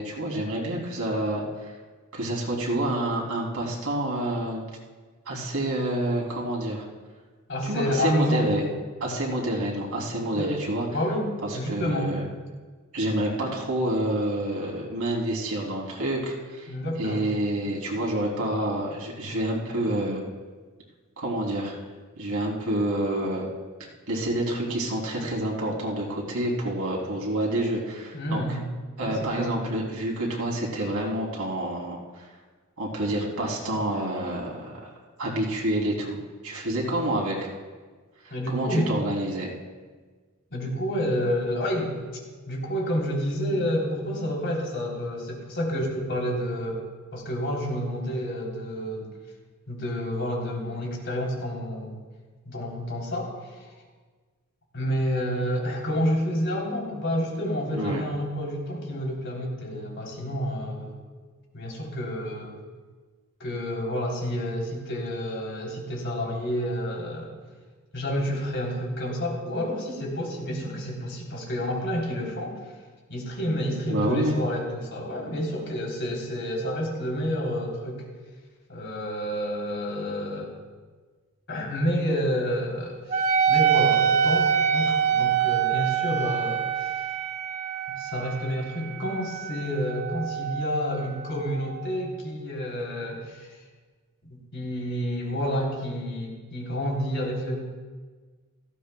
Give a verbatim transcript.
Tu vois, j'aimerais bien que ça que ça soit, tu vois, un un passe-temps, heu, assez, heu, comment dire? Tu vois, Assez assez amusant? modéré, assez modéré, non, assez modéré, tu vois? Bah oui, Parce justement. que j'aimerais pas trop, heu, m'investir dans le truc Exactement. et tu vois, j'aurais pas je je vais un peu, heu, comment dire? Je vais un peu, heu, laisser des trucs qui sont très, très importants de côté pour, heu, pour jouer à des jeux. Mmh. Donc, heu, par C'est vrai. exemple, vu que toi, c'était vraiment ton, on peut dire, passe-temps, heu, habituel et tout, tu faisais comment avec? Et du Comment coup, tu oui. t'organisais? Et du coup, ouais, heu, aïe! Du coup, ouais, comme je disais, heu, pour toi, ça va pas être ça. Bah, c'est pour ça que je te parlais de parce que voilà, tu me demandais, heu, de de voilà, de mon expérience dans dans dans ça. Mais, heu, comment je faisais avant? Bah, justement, en fait, j'avais Ouais, un emploi du temps qui me le permettait. Bah, sinon, heu, bien sûr que que voilà, si, heu, si tu es, si tu salarié, heu jamais tu ferais un truc comme ça. Ou alors si c'est possible, bien sûr que c'est possible parce qu'il y en a plein qui le font. Ils streament, ils streament bah, tous les oui, soirs et tout ça. Ouais, bien sûr que c'est, c'est, ça reste le meilleur euh, truc. Euh, mais, euh, mais voilà. Donc, entre, donc euh, bien sûr, euh, ça reste le meilleur truc quand c'est, euh, quand il y a une communauté qui, euh, qui, voilà, qui, qui grandit avec ce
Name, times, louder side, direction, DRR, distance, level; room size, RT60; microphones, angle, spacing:
voice 1, 0.0-1.7 2.1-4.6 5.3-6.8 7.6-8.6 9.0-10.8 11.5-12.2 12.9-16.7 17.0-20.2 21.2-21.8 22.2-23.4 24.1-28.6 29.0-32.3 32.8-34.9 35.2-36.2 36.4-37.5 38.2-39.5 57.7-58.0 73.9-74.4, right 1 dB, 75° right, -2 dB, 3.1 m, -28 dB
voice 2, 7.5-8.5 10.3-10.5 10.9-12.2 16.7-17.3 28.1-28.6 29.0-29.6 38.3-38.9 40.5-41.9 42.5-46.8 47.1-49.1 49.7-52.0 52.4-53.7 54.7-61.0 61.5-62.5 63.4-67.3 67.9-72.7 73.1-78.0 78.7-80.5 81.5-87.0 87.9-93.6 94.3-97.6, equal, 55° left, -2 dB, 3.5 m, -29 dB
Wind instrument woodwind instrument, 83.1-92.0, right 8 dB, 35° right, 0.8 m, -26 dB
18.0 x 15.0 x 2.3 m, 1.4 s
head